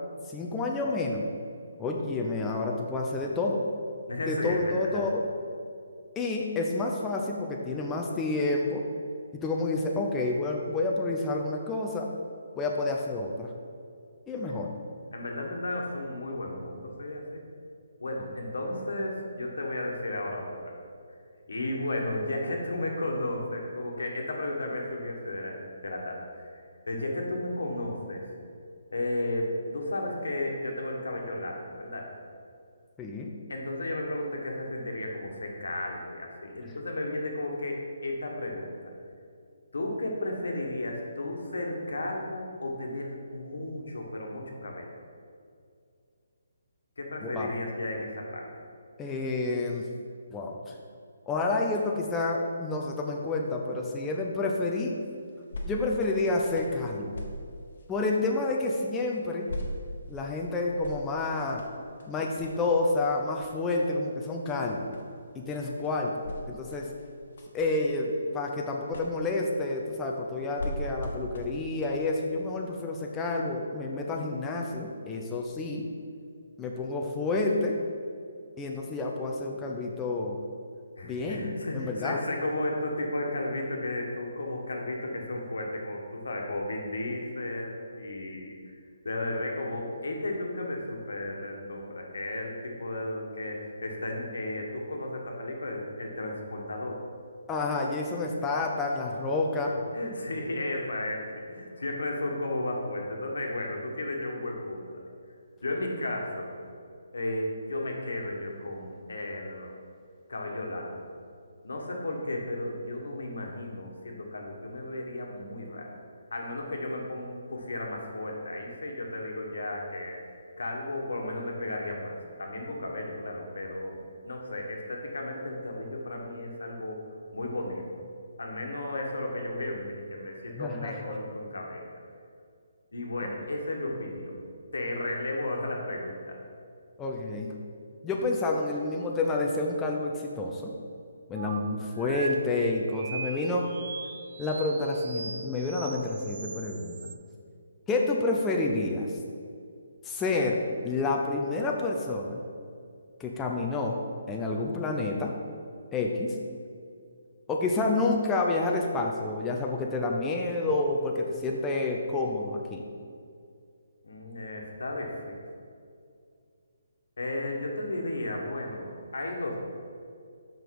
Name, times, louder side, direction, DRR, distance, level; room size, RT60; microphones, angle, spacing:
voice 1, 0.3-1.3 1.8-3.6 4.2-5.2 6.2-8.8 9.4-12.1 12.6-13.5 14.3-14.7 33.0-33.3 47.2-47.5 49.0-49.9 50.3-50.7 51.3-55.0 55.6-57.2 57.9-59.5 60.1-61.6 62.1-64.9 65.4-66.1 66.5-66.9 67.5-75.9 76.6-77.8 78.6-80.4 81.0-81.5 81.7-82.2 97.5-99.7 130.6-130.9 137.0-137.6 138.0-140.7 141.3-143.7 144.4-147.0 147.9-149.1 150.0-152.4 153.2-154.0 154.3-155.4 155.9-156.4 157.5-162.8, left 2 dB, 10° left, -1 dB, 0.5 m, -29 dB
voice 2, 4.1-5.0 15.1-17.4 18.0-20.6 21.5-26.5 26.9-28.3 28.9-32.1 33.5-38.7 39.7-44.9 47.0-48.5 81.0-88.5 89.0-97.0 99.9-105.0 105.6-106.5 107.1-109.7 110.3-111.1 111.6-115.9 116.3-120.2 120.6-124.0 124.2-127.0 127.3-128.0 128.4-131.8 132.9-134.4 134.7-136.4 164.0-165.4 167.2-169.7, left 1 dB, 80° left, 0 dB, 1.3 m, -34 dB
sound 1, 54.6-73.4 74.1-74.2, left 1 dB, 60° left, 1.0 m, -43 dB
sound 2, 141.3-147.2, right 4 dB, 65° right, 0.4 m, -40 dB
5.9 x 5.1 x 4.7 m, 2.3 s
hypercardioid pair, 155°, 0 cm